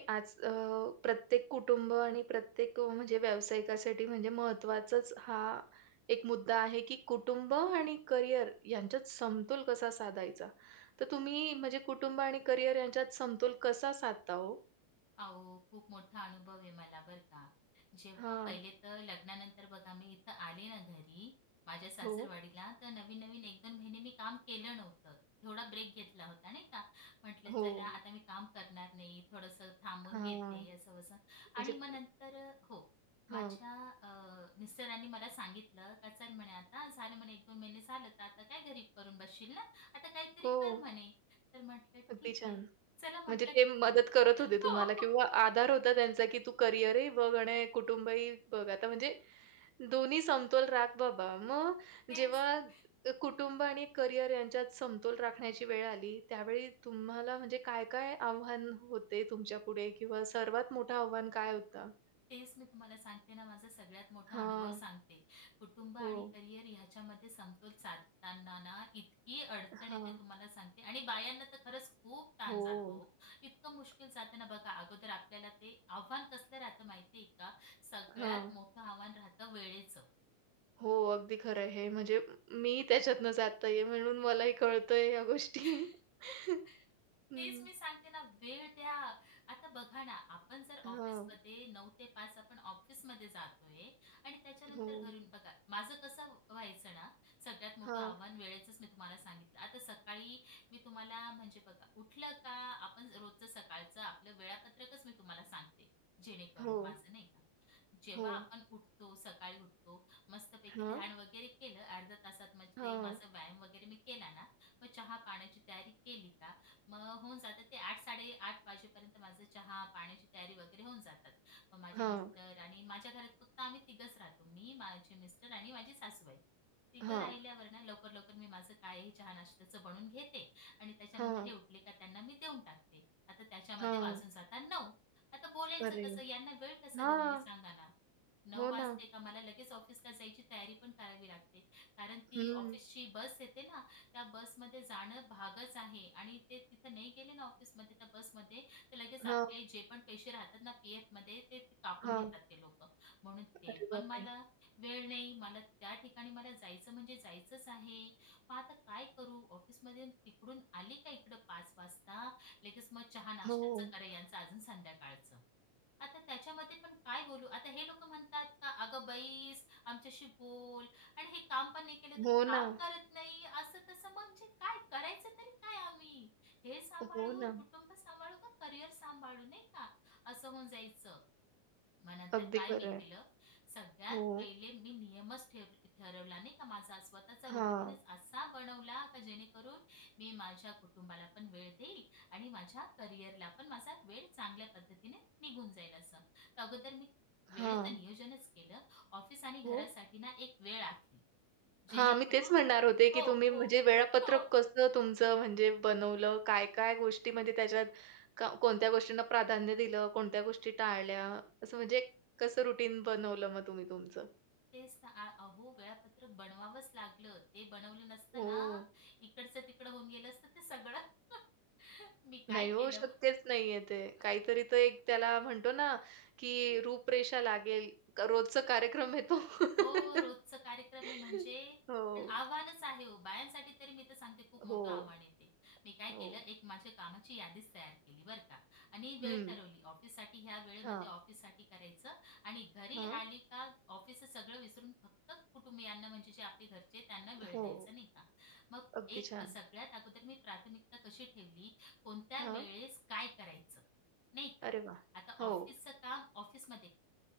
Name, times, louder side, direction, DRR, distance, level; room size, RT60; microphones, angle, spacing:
voice 1, 0.0-5.8 6.1-14.6 18.2-18.6 22.0-22.3 27.5-27.9 30.1-30.7 33.3-33.6 40.4-40.8 42.1-42.7 43.3-52.7 53.0-61.9 64.3-64.8 66.0-66.3 69.9-70.2 72.5-73.0 78.2-78.5 80.8-85.9 86.2-86.6 87.3-87.7 90.8-91.3 94.7-95.1 97.9-98.1 106.6-106.9 108.2-108.4 110.7-111.0 112.8-113.2 121.9-122.3 127.0-127.3 131.2-131.5 133.8-134.2 135.8-136.2 136.9-137.5 138.5-139.0 142.4-142.8 149.2-149.5 152.0-152.3 153.8-154.3 163.5-163.9 172.2-172.8 177.1-177.6 182.3-183.0 184.1-184.5 187.5-188.0 197.5-198.0 199.6-199.8 201.9-212.0 212.4-214.3 218.3-218.8 222.5-223.0 223.2-227.9 228.2-229.8 230.1-230.2 231.0-231.4 231.9-232.3 234.6-235.1 236.1-236.3 239.2-239.6 240.8-241.1 242.9-243.2 247.5-247.9 248.9-249.5 252.4-252.6 254.6-255.0 255.4-255.7, right 12 dB, 85° right, 12 dB, 2.2 m, -35 dB
voice 2, 15.2-17.5 17.7-21.3 21.7-32.8 33.3-39.9 40.1-41.1 41.5-42.6 43.0-43.5 44.4-45.0 52.1-52.3 52.7-52.8 62.3-80.0 85.6-85.9 86.2-86.3 86.6-86.8 87.4-105.9 106.2-107.4 107.7-121.2 121.4-123.3 123.6-126.4 126.9-133.0 133.5-134.9 135.4-135.8 136.2-137.9 138.4-152.7 153.0-154.4 154.8-160.1 160.4-163.6 163.9-165.4 166.0-172.2 172.4-177.5 177.7-181.2 182.0-185.7 186.0-197.1 197.5-201.2 201.8-202.5 203.1-203.7 204.2-204.4 214.7-221.0 221.3-221.4 221.8-223.1 229.8-230.3 230.6-231.8 232.1-244.9 245.6-248.8 249.1-253.8 254.3-254.7 255.3-255.7 256.0-256.9, left 2 dB, 60° left, 2 dB, 1.2 m, -49 dB
12.5 x 4.8 x 2.9 m, 0.32 s
omnidirectional pair, 3.6 m